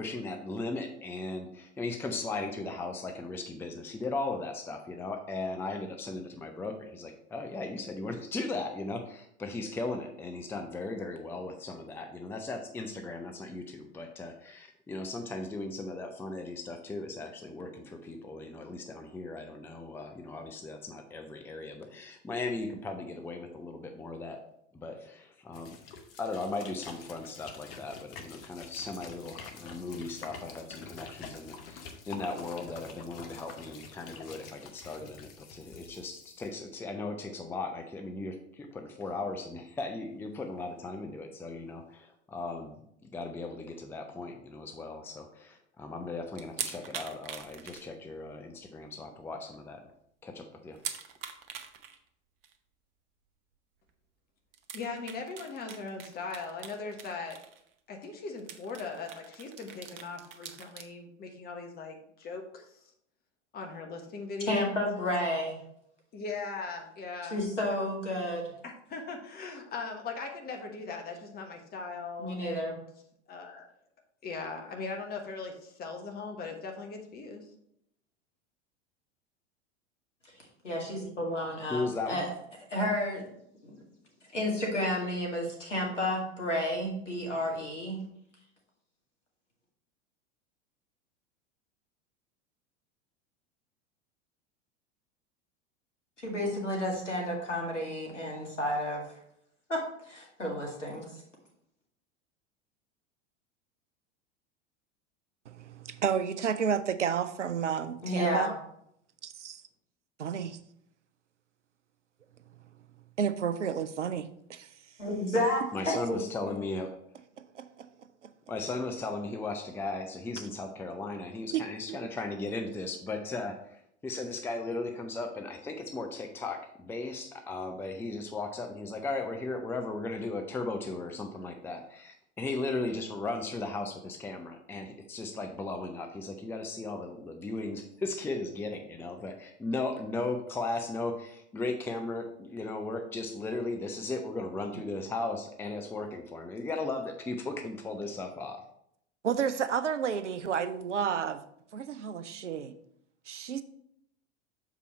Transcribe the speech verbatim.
pushing that limit, and you know, he's come sliding through the house like in Risky Business. He did all of that stuff, you know, and I ended up sending it to my broker. He's like, oh yeah, you said you wanted to do that, you know, but he's killing it, and he's done very, very well with some of that. You know, that's that's Instagram, that's not YouTube, but uh, you know, sometimes doing some of that fun, edgy stuff too is actually working for people. You know, at least down here, I don't know. Uh, you know, obviously that's not every area, but Miami, you can probably get away with a little bit more of that, but. Um, I don't know, I might do some fun stuff like that, but you know, kind of semi-little movie stuff. I have some connections in, the, in that world that have been willing to help me kind of do it if I get started in it. But it, it just takes, it's, I know it takes a lot. I, can, I mean, you're, you're putting four hours in that, you, you're putting a lot of time into it. So, you know, um, you got to be able to get to that point, you know, as well. So um, I'm definitely going to have to check it out. Uh, I just checked your uh, Instagram, so I'll have to watch some of that, catch up with you. Yeah, I mean, everyone has their own style. I know there's that, I think she's in Florida, and like she's been taking off recently, making all these like jokes on her listing videos. Tampa Bray. Yeah, yeah. She's so good. um, like I could never do that. That's just not my style. Me neither. Uh, yeah, I mean, I don't know if it really sells the home, but it definitely gets views. Yeah, she's blown up. Who's that one? Uh, her Instagram name is Tampa Bray, B R E. She basically does stand-up comedy inside of her listings. Oh, are you talking about the gal from um, Tampa? Yeah. Funny. Inappropriately funny. Exactly. My son was telling me, my son was telling me he watched a guy, so he's in South Carolina, and he was kind of, he's kind of trying to get into this, but uh, he said this guy literally comes up, and I think it's more TikTok based, uh, but he just walks up and he's like, all right, we're here at wherever, we're going to do a turbo tour or something like that. And he literally just runs through the house with his camera, and it's just like blowing up. He's like, you got to see all the, the viewings this kid is getting, you know, but no, no class, no great camera, you know, work, just literally, this is it. We're going to run through this house, and it's working for me. You got to love that people can pull this stuff off. Well, there's the other lady who I love. Where the hell is she? She's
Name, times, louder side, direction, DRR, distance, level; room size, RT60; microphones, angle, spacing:
voice 1, 0.0-24.4 24.7-25.8 26.2-42.8 43.1-49.8 50.2-50.8 81.7-82.3 115.7-116.9 118.5-148.6, left 3 dB, 5° left, 5 dB, 0.5 m, -37 dB
sound 1, 25.5-36.5, left 5 dB, 50° left, 1.0 m, -47 dB
sound 2, 46.3-48.3 48.6-48.7 49.2-49.3 49.5-49.6 50.8-52.0 52.4-52.6 53.9-54.0 54.5-57.7 58.0-58.1 58.4-60.8, right 8 dB, 55° right, 0.8 m, -42 dB
voice 2, 54.7-57.4 57.9-62.8 63.5-64.7 66.1-67.4 68.6-72.6 73.3-73.7 74.2-77.5, left 4 dB, 25° left, 3 dB, 1.3 m, -39 dB
voice 3, 64.5-65.6 67.3-68.5 72.2-72.7 80.6-82.3 82.7-83.2 84.3-88.0 96.2-99.0 99.7-99.8 100.1-101.0 108.0-108.5 115.0-116.6, left 1 dB, 80° left, -1 dB, 2.0 m, -31 dB
voice 4, 105.5-108.5 109.2-109.6 110.2-110.6 113.2-114.7 117.5-117.9 121.5-122.0 149.2-151.4 151.7-152.7 153.3-153.6, right 7 dB, 80° right, 12 dB, 0.6 m, -31 dB
6.8 x 4.8 x 4.2 m, 0.72 s
figure-of-eight pair, 85°, 36 cm